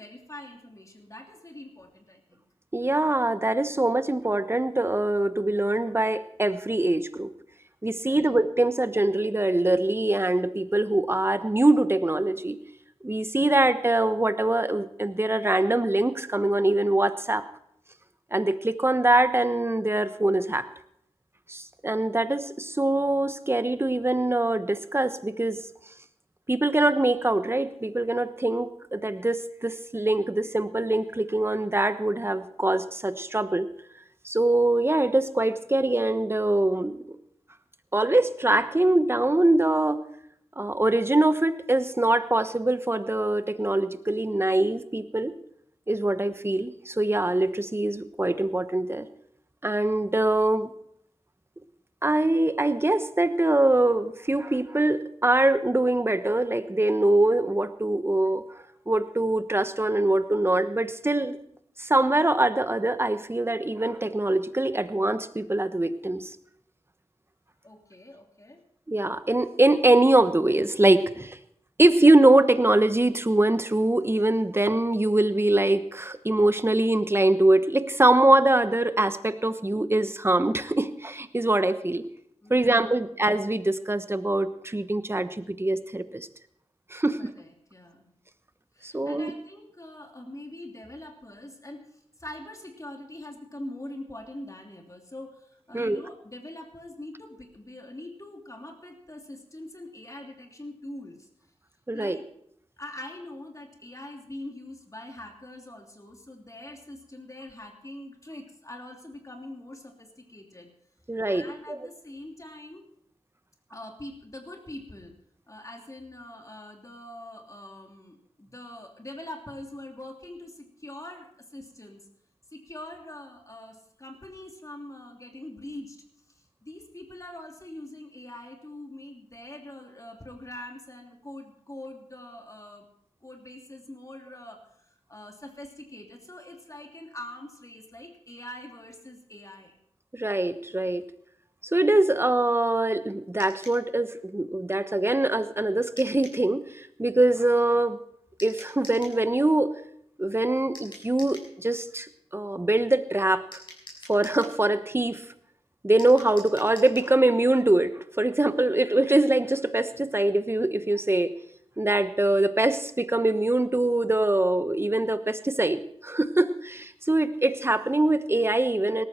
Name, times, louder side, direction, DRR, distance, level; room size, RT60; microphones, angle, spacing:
voice 1, 0.0-2.4 8.1-8.4 67.6-68.6 82.4-82.9 87.2-88.1 88.7-101.3 101.9-102.3 102.8-110.7 111.3-112.8 113.7-115.1 115.5-122.1 122.5-126.0 126.3-132.9 133.2-139.7, left 1 dB, 30° left, 2 dB, 3.1 m, -43 dB
voice 2, 2.7-7.3 7.8-12.6 13.0-17.4 18.3-20.7 21.5-25.6 26.5-33.7 34.2-37.0 37.9-40.0 40.6-45.3 45.9-49.1 49.6-50.7 52.0-58.4 58.9-61.4 61.8-66.3 68.9-71.4 71.8-82.0 82.5-86.3 86.9-87.2 88.8-89.3 95.7-96.0 101.9-102.2 111.1-111.8 140.1-141.0 141.7-148.0 148.4-149.7 150.2-153.4 154.1-155.2 155.8-161.3 161.8-169.1, right 2 dB, 20° right, 11 dB, 1.1 m, -23 dB
sound 1, 143.4-143.8 146.0-146.4 148.4-149.2 150.8-151.5 153.5-154.6 156.0-157.1, left 1 dB, 45° left, 6.0 m, -46 dB
18.5 x 13.5 x 4.4 m, 0.72 s
cardioid pair, 45°, 11 cm